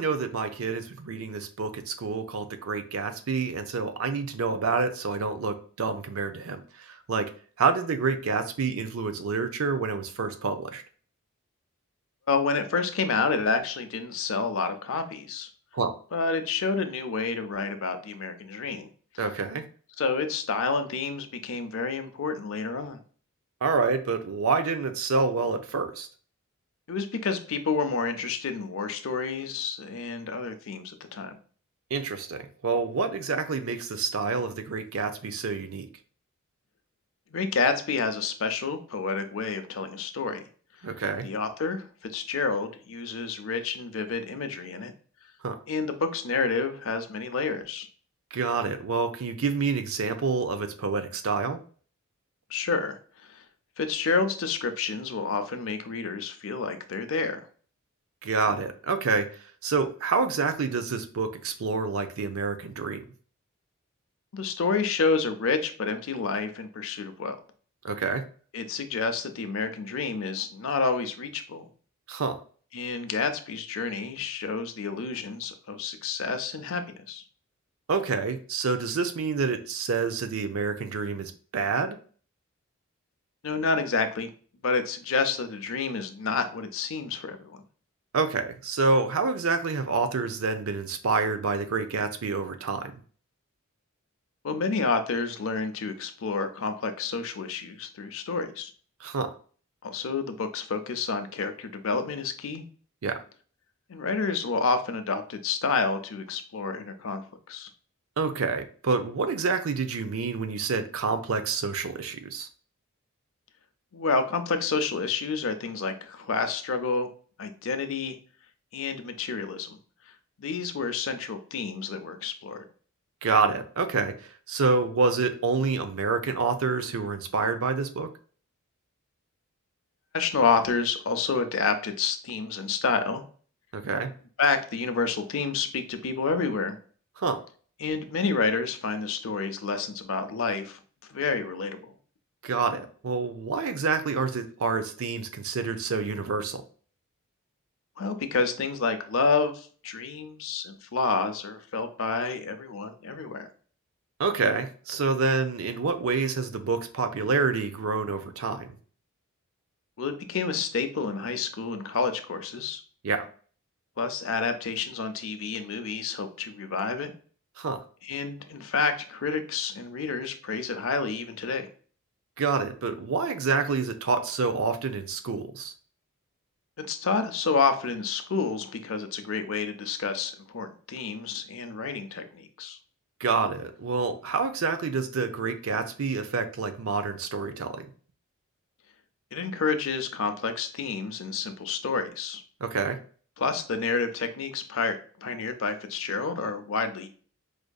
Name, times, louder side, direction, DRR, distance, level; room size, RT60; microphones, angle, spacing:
voice 1, 0.0-7.3 7.6-10.8 15.7-15.9 19.2-19.6 23.6-26.1 31.9-35.9 40.8-41.3 45.4-45.6 48.3-51.6 58.2-59.3 59.6-63.0 67.8-68.2 72.1-72.4 77.9-82.0 88.1-93.0 99.0-99.3 103.0-103.2 108.2-112.5 123.2-128.1 133.7-134.1 137.2-137.4 142.4-146.6 154.2-158.7 163.0-163.3 167.6-167.8 172.4-175.7 183.2-187.9 192.6-193.0, right 4 dB, 80° right, 8 dB, 0.6 m, -27 dB
voice 2, 12.3-15.5 16.1-18.9 20.0-23.0 26.9-31.4 37.3-40.4 41.2-44.9 45.7-47.9 52.5-53.0 53.3-53.4 53.8-57.5 64.3-67.4 68.5-71.7 72.7-77.2 83.4-84.3 84.6-87.6 94.4-98.7 99.8-102.6 103.9-107.7 113.9-117.1 117.4-118.2 118.7-119.8 120.4-122.6 130.1-133.2 134.4-136.8 137.8-140.8 141.1-141.9 148.0-153.5 160.0-162.8 164.0-167.1 168.0-171.7 176.8-182.8 189.3-192.4 193.4-197.1, left 4 dB, 65° left, 8 dB, 0.5 m, -29 dB
4.8 x 2.6 x 2.3 m, 0.42 s
head